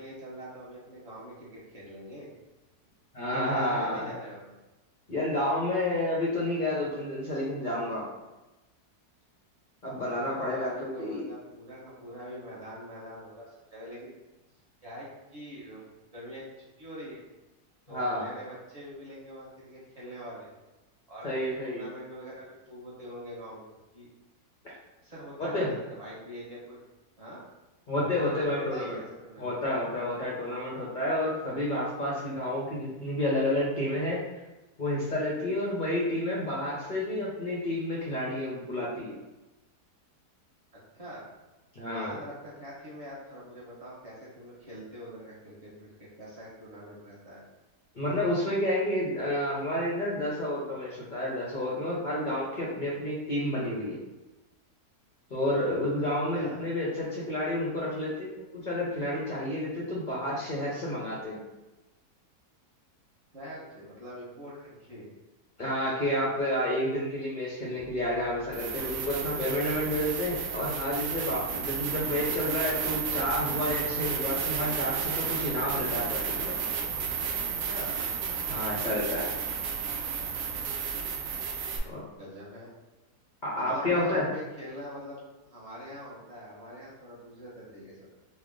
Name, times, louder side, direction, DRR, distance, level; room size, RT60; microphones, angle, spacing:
voice 1, 0.0-2.3 3.3-4.5 10.1-13.5 13.7-14.1 14.8-15.8 16.1-16.4 16.8-17.2 17.9-20.5 21.1-23.6 23.9-24.1 25.0-26.8 27.2-27.4 28.1-29.6 40.9-41.3 41.9-47.4 56.3-56.6 63.3-65.1 77.6-78.0 78.9-79.3 82.2-82.7 83.5-88.1, equal, 25° right, -8 dB, 1.0 m, -44 dB
voice 2, 3.1-4.1 5.1-8.0 9.8-11.2 17.9-18.3 21.2-21.8 24.6-24.7 25.4-25.7 27.9-29.0 29.4-34.2 34.8-39.1 41.8-42.1 48.0-54.0 55.3-61.4 65.6-76.6 78.5-79.3 81.8-82.0 83.4-84.3, left 1 dB, 55° left, -6 dB, 0.5 m, -30 dB
sound 1, 67.8-67.9 68.5-81.8, right 6 dB, 70° right, 0.9 m, -32 dB
3.3 x 2.2 x 3.6 m, 1.0 s
omnidirectional pair, 1.7 m